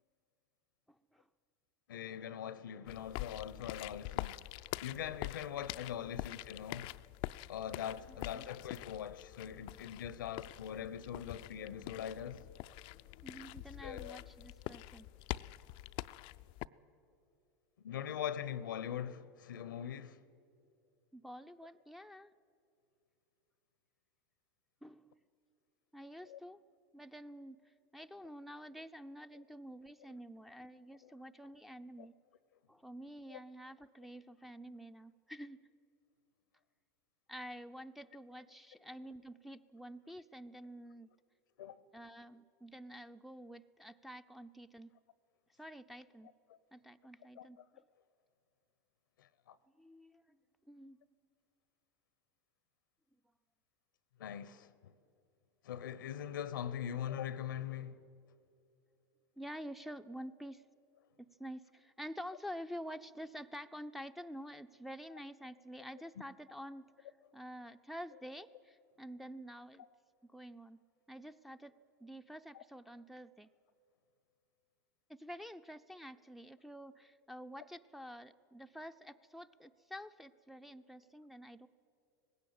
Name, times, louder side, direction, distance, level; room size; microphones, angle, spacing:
voice 1, 0.9-1.3 5.9-6.1 6.8-7.0 8.1-8.5 13.2-15.1 21.1-22.3 24.8-25.2 25.9-26.6 26.9-32.1 32.7-35.7 37.3-41.1 41.9-44.9 45.6-46.3 46.7-47.6 49.7-51.0 59.4-60.6 61.2-69.9 70.3-70.8 71.1-73.5 75.1-81.7, equal, ahead, 0.5 m, -49 dB
voice 2, 1.9-4.4 4.8-7.0 7.5-12.4 13.8-14.2 17.8-20.2 26.3-26.4 31.0-31.1 33.3-33.4 41.6-41.8 47.4-47.5 49.2-49.6 54.2-54.9 55.6-58.0 72.5-72.6, left 9 dB, 85° left, 0.8 m, -42 dB
sound 1, 2.9-16.7, left 18 dB, 55° left, 0.4 m, -45 dB
19.5 x 16.0 x 8.7 m
hypercardioid pair, 100°, 11 cm